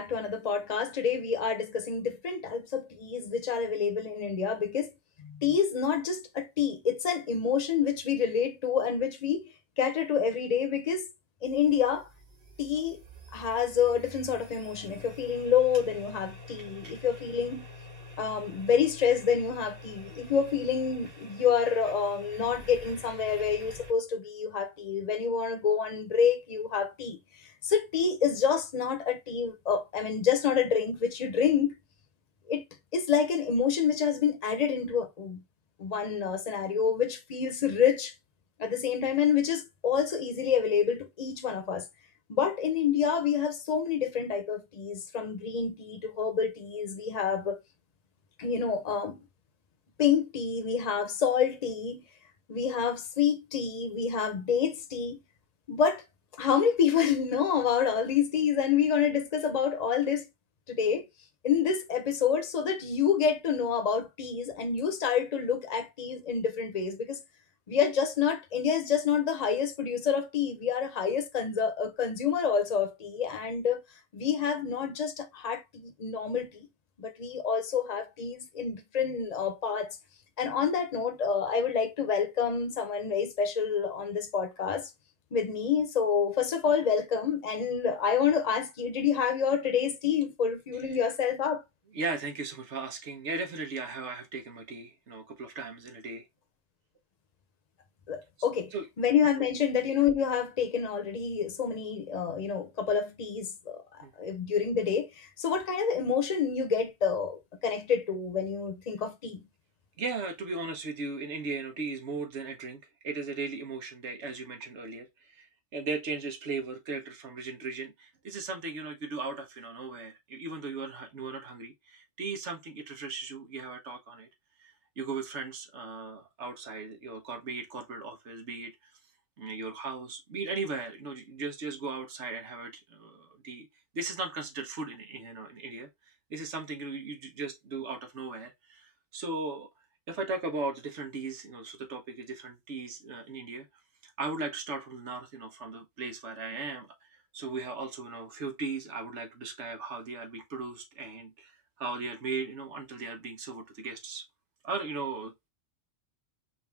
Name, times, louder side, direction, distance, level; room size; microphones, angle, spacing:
voice 1, 0.0-4.9 5.2-9.5 9.8-11.0 11.4-12.1 12.6-13.0 13.3-17.7 18.2-27.2 27.6-31.8 32.5-32.6 32.9-35.4 35.8-38.1 38.6-41.9 42.3-47.6 48.4-49.2 50.0-52.0 52.5-55.2 55.7-56.0 56.4-60.2 60.7-61.0 61.4-67.2 67.7-73.8 74.1-76.7 77.0-80.0 80.4-84.9 85.3-91.6 98.1-98.7 99.0-103.8 104.2-109.4, left 7 dB, 40° left, 0.9 m, -28 dB
sound 1, 11.4-23.9, left 2 dB, 55° right, 2.0 m, -47 dB
voice 2, 91.9-96.3 98.7-98.9 104.0-104.1 110.0-124.3 124.6-128.7 129.4-133.7 133.9-135.9 136.3-139.7 140.1-143.7 144.0-146.9 147.3-154.2 154.6-155.3, right 3 dB, 90° right, 1.4 m, -37 dB
5.4 x 2.7 x 3.4 m
omnidirectional pair, 1.1 m